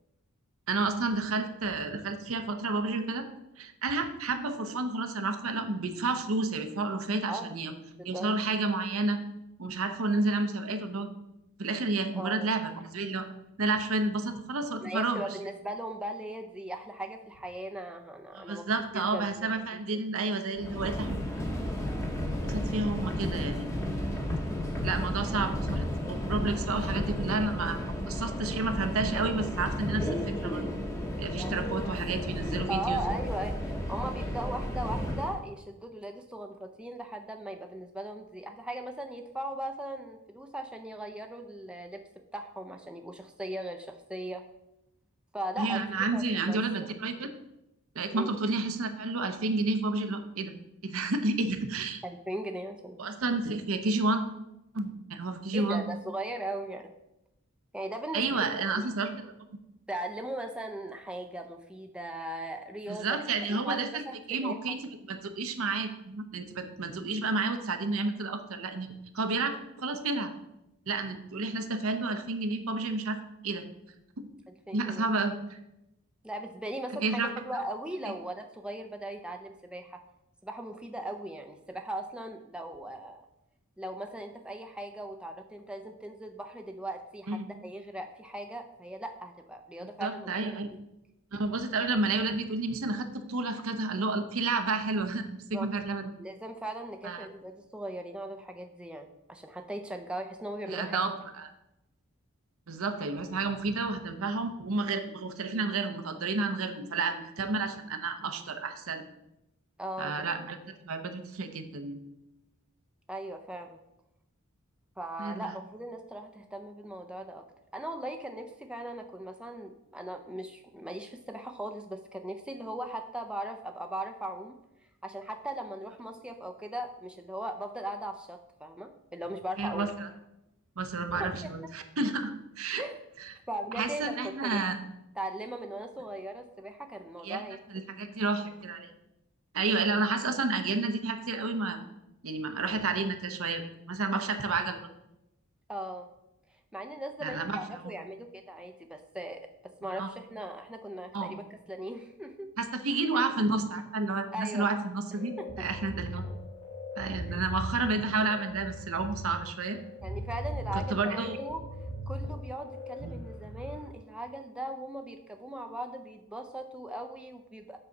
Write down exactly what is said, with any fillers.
انا اصلا دخلت دخلت فيها فتره بابجي وكده. العب حبه فور فان خلاص. انا عرفت بقى لا بيدفعوا فلوس، يعني بيدفعوا الوفات اه عشان ي- يوصلوا بالظبط. لحاجه معينه. ومش عارفه وننزل نعمل مسابقات، واللي هو في الاخر هي مجرد اه لعبه بالنسبه لي، اللي هو نلعب شويه نتبسط وخلاص، وقت ما هي فراغ بتبقى مش. بالنسبة لهم بقى اللي هي دي أحلى حاجة في الحياة، أنا أنا أنا مبسوط بالظبط، اه جدا بحسها بقى فعلا دي ال- ايوه زي الهوايات اللي حطيت فيها هم كده يعني. لا الموضوع صعب بصراحه. وبروبلكس بقى والحاجات دي كلها انا ما ما تخصصتش فيها، ما فهمتهاش قوي، بس عرفت ان نفس الفكره برضه. بيبقى في اشتراكات وحاجات وينزلوا فيديوز. اه ايوه ايوه. هما بيبداوا واحده واحده يشدوا الولاد الصغنطاطين لحد ما يبقى بالنسبه لهم دي احلى حاجه، مثلا يدفعوا بقى مثلا فلوس عشان يغيروا اللبس بتاعهم عشان يبقوا شخصيه غير شخصيه، هي فلا انا دي عندي عندي ولد بديه بتبسط. الايباد، لقيت مامته مم. بتقول لي حاسه انا دافع له ألفين جنيه في بابجي. اللي هو ايه ده؟ ايه ده؟ ايه ده؟ ألفين جنيه عشان واصلا في في كي جي واحد، يعني هو في كي جي ايه ده واحد. ده صغير قوي يعني. يعني ده بالنسبه ايوه انا اصلا لهم استغربت. تعلموا مثلا حاجه مفيده، رياضه بالظبط، كده، يعني هو يتعلم داخل في مثلا جيم اوكي، سباحه. انت بت- ما تزقيش معاه، فاهمة؟ انت بت- ما تزقيش بقى معاه وتساعديه انه يعمل كده اكتر. لا، إن هو بيلعب خلاص بيلعب. لا انا بتقولي احنا دافعين له ألفين جنيه في بابجي، مش عارفه ايه ده. ألفين لا جنيه صعبه قوي. لا بالنسبة لي مثلا هي حاجة حلوة قوي لو ولد صغير بدأ يتعلم سباحة. السباحة مفيدة قوي، يعني السباحة أصلا لو لو مثلا انت في أي حاجة وتعرضت انت لازم تنزل البحر دلوقتي حد امم هيغرق في حاجة، فهي لأ هتبقى رياضة فعلا بالظبط، ايوه مفيدة ايوه. ليك. انا ببسط قوي لما الاقي ولاد بتقول لي مثلا انا خدت بطوله في كذا، اللي هو في لعب بقى حلوه. سيبك من بالظبط. الحاجات الهبل دي. لازم فعلا نكافئ ف- الولاد الصغيرين على الحاجات دي يعني عشان حتى يتشجعوا يحسوا ان هم بيعملوا حاجة يقدموا صح. بقى. بالظبط، يعني بحس إن حاجه مفيده وهتنفعهم، وهم غير مختلفين عن غيرهم، متقدرين عن غيرهم، فلا انا هكمل عشان انا اشطر احسن. اه فلا بالظبط. بجد الهوايات بتفرق جدا يعني. ايوه فعلا. فلا يلا. المفروض الناس صراحة تهتم بالموضوع ده اكتر. انا والله كان نفسي فعلا اكون مثلا، انا مش ماليش في السباحة خالص، بس كان نفسي اللي هو حتى بعرف ابقى بعرف اعوم، عشان حتى لما نروح مصيف او كده مش اللي هو بفضل قاعدة على الشط، فاهمة اللي هو مش بعرف هي اعوم. بصرة بصرة ما بعرفش برضه. فبجد حاسه يعني لو ان كنت احنا متعلمة من وانا صغيرة السباحة كان الموضوع اجيالنا في هيفرق الحاجات دي راحت كده عليها. ايوه، لا انا حاسه اصلا اجيالنا دي في حاجات كتير قوي ما، يعني ما راحت علينا كده شويه. مثلا ما بعرفش اركب عجل برضه. اه. مع ان الناس زمان انا بعرف بيعرفوا اعوم. يعملوا كده عادي، بس بس ما اعرفش اه احنا احنا كنا تقريبا اه. كسلانين. حاسه في جيل وقع في النص، عارفه اللي هو الناس اللي ايوه. وقعت في النص دي احنا ده اللي هو. يعني ده انا مؤخرا بقيت بحاول اعمل ده، بس العوم صعب شويه. يعني فعلا كنت العجل برضو. لوحده كله بيقعد يتكلم ان زمان العجل ده وهما بيركبوه مع بعض بيتبسطوا قوي وبيبقى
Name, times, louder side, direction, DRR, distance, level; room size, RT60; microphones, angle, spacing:
voice 1, 0.7-3.3 3.6-7.7 8.0-9.2 9.6-11.1 11.6-13.3 13.6-15.2 18.3-21.2 22.4-23.7 24.8-27.8 28.1-30.7 31.2-33.0 45.6-47.3 47.9-50.5 50.8-52.0 53.0-54.2 54.7-55.9 58.1-59.6 62.9-64.0 64.3-70.3 70.9-73.2 73.4-73.6 74.2-74.3 74.7-75.6 77.0-77.6 78.1-78.2 87.3-87.5 89.8-90.7 91.3-96.1 97.0-97.3 100.7-101.5 102.7-109.0 110.0-112.0 115.2-115.5 129.6-130.1 130.8-132.8 133.2-133.3 133.7-134.8 137.2-137.4 137.7-138.9 139.5-141.8 142.2-143.6 143.9-144.8 147.2-147.6 150.0-150.1 151.1-151.3 152.6-156.3 157.0-159.8 160.7-161.4 163.0-163.2, right 3 dB, 75° right, 7 dB, 0.8 m, -31 dB
voice 2, 8.0-8.3 12.1-12.5 14.8-18.6 19.1-19.6 32.7-42.0 42.3-44.4 45.3-46.6 48.1-48.3 52.0-53.0 55.5-56.9 57.7-58.9 59.9-63.2 63.5-64.7 74.5-75.1 76.2-80.0 80.4-83.2 83.8-90.5 95.5-95.7 96.2-101.0 109.8-110.3 113.1-113.8 115.0-117.4 117.7-124.6 125.0-129.9 131.2-131.5 132.8-133.0 133.5-134.6 135.2-137.6 145.7-146.1 146.7-151.4 151.7-152.5 154.3-154.7 155.4-155.7 157.3-157.4 160.0-161.6 162.1-167.8, right 1 dB, 5° right, 4 dB, 0.4 m, -39 dB
Subway metro underground, 20.6-35.4, equal, 15° left, 0.9 m, -33 dB
sound 1, 155.2-163.8, equal, 75° left, 2.5 m, -39 dB
7.8 x 4.0 x 5.9 m, 0.88 s
head